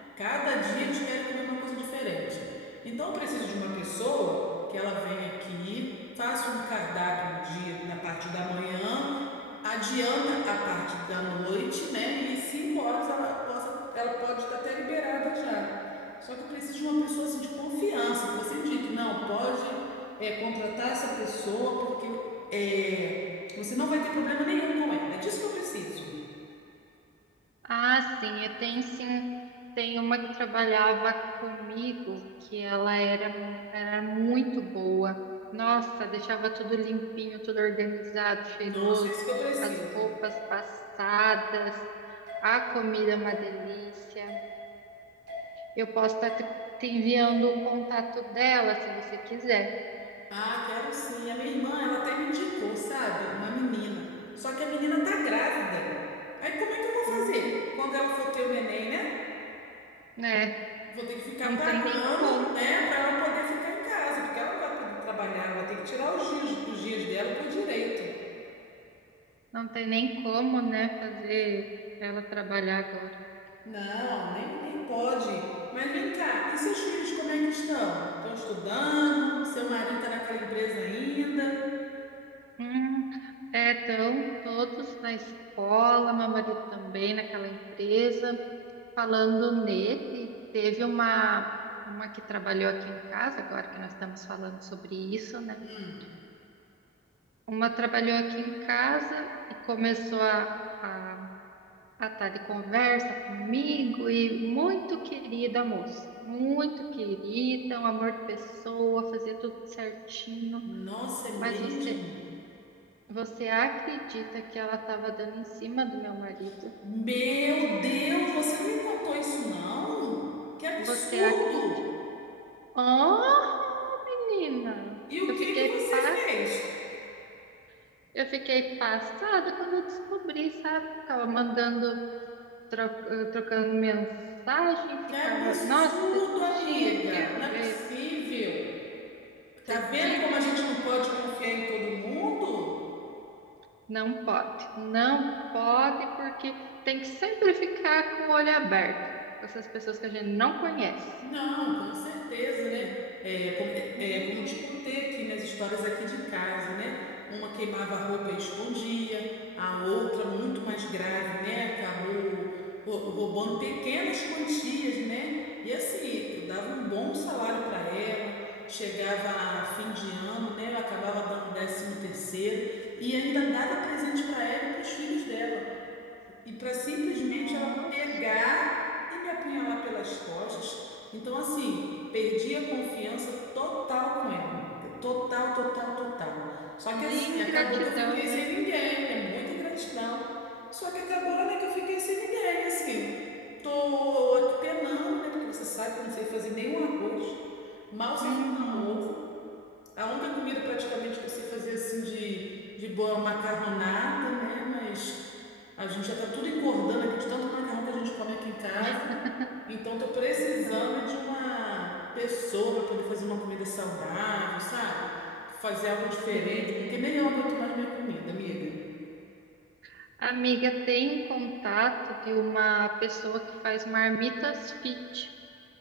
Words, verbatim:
Cada dia eles querem comer uma coisa diferente. Então eu preciso de uma pessoa que ela venha aqui, faça um cardápio no dia, na parte da manhã, adianta a parte da noite, né? E cinco horas ela, possa, ela pode estar até liberada já. Só que eu preciso de uma pessoa assim, de confiança, que você diga, não, pode é, contratar essa pessoa, porque é, você não vai ter problema nenhum com ela. É disso que eu preciso. Ah, sim, eu tenho sim. Tem uma que trabalhava comigo, que ela era, era muito boa. Nossa, deixava tudo limpinho, tudo organizado, cheiroso, as roupas passadas, a comida é uma delícia. Eu posso estar te enviando o contato dela, se você quiser. Ah, quero sim. A minha irmã, ela até me indicou, sabe? Uma menina. Só que a menina tá grávida. Aí como é que eu vou fazer? Quando ela for ter o neném, né? É. Vou ter que ficar pagando, né? Pra ela poder ficar em casa. Porque ela vai poder trabalhar, ela vai ter que tirar os dias, os dias dela por direito. Não tem nem como, né? Fazer ela trabalhar agora. Não, nem, nem pode. Mas vem cá, e seus filhos como é que estão? Estão estudando? Seu marido está naquela empresa ainda? Hum, é, estão todos na escola, meu marido também naquela empresa. Falando nele, teve uma, uma que trabalhou aqui em casa, agora que nós estamos falando sobre isso, né? Hum. Uma trabalhou aqui em casa e começou a, a, a estar de conversa comigo, e muito querida a moça, muito querida, um amor de pessoa, fazia tudo certinho. Nossa, é Mas mesmo? você... Você acredita que ela estava dando em cima do meu marido? Meu Deus, você não me contou isso não? Que absurdo! Você acredita? Oh, menina! E o que, que você pass... fez? Eu fiquei passada quando eu descobri, sabe? Ficava mandando, tro... trocando mensagem. Que ficava... absurdo, Nossa, amiga! Não é possível! Tá vendo como a gente não pode confiar em todo mundo? Não pode, não pode, porque tem que sempre ficar com o olho aberto com essas pessoas que a gente não conhece. Não, com certeza, né? É, como, é, como te contei aqui nas histórias aqui de casa, né? Uma queimava a roupa e escondia, a outra muito mais grave, né? Acabou roubando pequenas quantias, né? E assim, eu dava um bom salário para ela, chegava a fim de ano, né? Eu acabava dando décimo terceiro. E ainda dava presente para ela e para os filhos dela. E para simplesmente ela pegar e me apunhalar pelas costas. Então, assim, perdi a confiança total com ela. Total, total, total. Só que assim, acabou que eu fiquei sem ninguém. É muita gratidão. Só que acabou, né, que eu fiquei sem ninguém. Assim, tô aqui penando, né? Porque você sabe que eu não sei fazer nenhum arroz. Mal sei fazer um ovo. A única comida praticamente que eu sei fazer assim de. de boa macarronada, né? Mas a gente já tá tudo engordando aqui de tanto macarrão que a gente come aqui em casa. Então tô precisando de uma pessoa para poder fazer uma comida saudável, sabe? Fazer algo diferente, porque nem eu aguento mais minha comida, amiga. Amiga, tem contato de uma pessoa que faz marmitas fit.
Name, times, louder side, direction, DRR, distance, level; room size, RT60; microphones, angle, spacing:
voice 1, 0.2-2.5 2.8-4.4 4.7-5.9 6.2-9.2 9.6-15.7 16.2-19.8 20.2-22.2 22.5-23.2 23.6-26.1 38.6-39.0 39.3-40.1 50.3-54.1 54.4-55.9 56.4-59.1 60.9-68.1 73.7-75.4 75.7-81.6 95.6-96.0 110.7-112.1 116.4-116.5 116.8-120.3 120.6-121.8 125.1-126.6 135.1-138.7 139.7-142.7 151.2-152.9 153.2-157.0 157.3-159.3 159.6-162.5 162.9-165.4 165.6-168.3 168.7-175.6 176.5-178.7 179.1-180.8 181.1-181.8 182.1-186.4 186.8-190.3 190.7-193.1 193.6-197.4 197.9-199.2 200.0-202.4 202.8-205.1 205.8-209.2 209.7-215.1 215.6-218.8, left 1 dB, 40° left, -2 dB, 0.9 m, -31 dB
voice 2, 27.7-29.2 29.8-31.2 31.4-32.2 32.5-35.2 35.5-39.1 39.6-39.7 39.9-40.6 41.0-41.7 42.1-44.4 45.8-46.5 46.8-49.7 57.1-57.6 60.2-60.5 61.4-62.6 69.5-71.7 72.0-73.1 82.6-85.3 85.6-88.4 89.0-91.5 91.9-95.6 97.5-99.3 99.7-100.5 100.8-101.3 102.0-103.0 103.3-109.5 109.8-110.6 111.4-112.0 113.1-116.7 120.8-121.6 122.7-125.0 125.5-126.2 128.1-132.0 132.7-134.1 134.5-135.9 136.7-137.8 139.7-139.8 140.0-140.7 141.1-141.2 143.9-144.5 144.8-146.5 146.9-148.9 149.4-150.9 152.7-153.0 154.0-154.6 177.2-177.9 186.9-188.5 198.2-199.2 208.8-209.5 210.7-210.9 216.3-217.1 219.9-221.9 222.2-225.3, right 5 dB, 60° right, 9 dB, 0.3 m, -29 dB
sound 1, 39.3-39.4 40.3-40.4 41.3-41.4 42.3-42.4 43.3-43.4 44.3-44.4 45.3-45.4 46.3-46.4 47.3-47.4, left 3 dB, 80° right, 1.2 m, -38 dB
7.6 x 6.4 x 3.3 m, 2.8 s
head